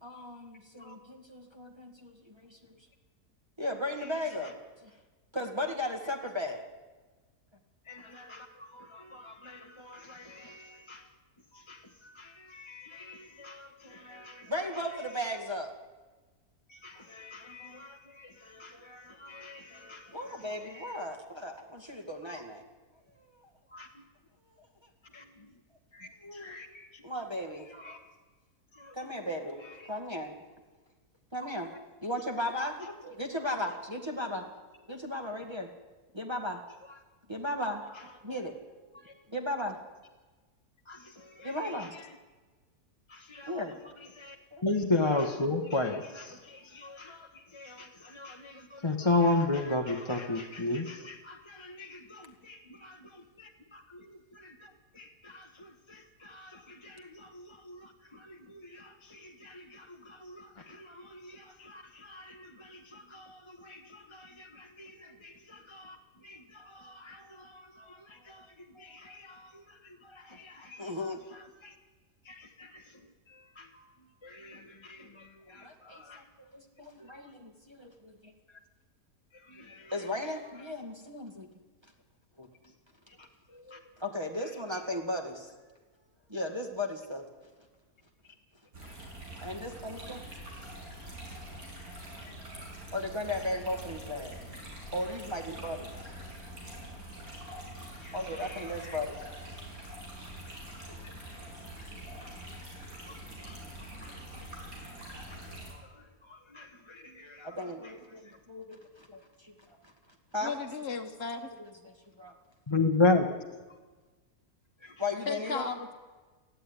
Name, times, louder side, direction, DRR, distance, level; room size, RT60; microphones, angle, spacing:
voice 1, 0.0-2.6 3.6-4.6 4.8-4.9 5.3-6.6 14.5-15.7 20.1-22.6 23.2-23.5 24.6-24.7 26.2-26.6 27.0-27.7 28.9-30.3 31.3-31.7 32.0-34.5 34.9-35.7 36.1-36.6 37.3-37.8 38.2-38.5 39.3-39.8 41.4-42.0 43.4-43.8 44.5-44.6 52.8-52.9 70.8-71.2 75.6-78.3 79.9-81.5 81.8-81.9 82.4-82.5 84.0-85.5 86.3-87.3 89.0-89.1 89.4-90.2 92.9-94.4 94.9-95.9 98.1-99.5 99.8-99.9 100.2-100.3 100.5-101.1 101.8-101.9 107.4-109.9 110.3-110.5 111.0-111.1 111.4-112.3 115.0-115.7, left 1 dB, 15° right, 1 dB, 2.0 m, -36 dB
voice 2, 4.0-4.5 5.6-5.7 7.8-11.1 11.5-15.4 16.7-21.0 23.7-24.0 25.1-25.6 25.9-27.1 27.7-28.0 28.7-29.0 29.3-29.9 31.7-31.8 36.9-37.0 37.9-38.2 38.9-39.1 40.8-42.2 43.1-44.4 44.6-71.7 72.2-76.3 77.0-77.1 78.5-78.6 79.3-80.2 80.5-80.7 82.7-82.8 83.1-84.0 84.4-84.5 88.9-89.0 92.1-92.3 98.0-99.0 103.1-104.5 105.3-108.4 112.7-113.3 114.8-115.1 115.4-115.6, left 2 dB, 20° left, 2 dB, 1.1 m, -37 dB
sound 1, 88.7-105.7, right 1 dB, 70° right, 6.4 m, -45 dB
voice 3, 110.4-111.5 115.3-115.9, left 5 dB, 45° left, 1 dB, 1.5 m, -35 dB
19.0 x 14.0 x 9.7 m, 1.3 s
omnidirectional pair, 1.6 m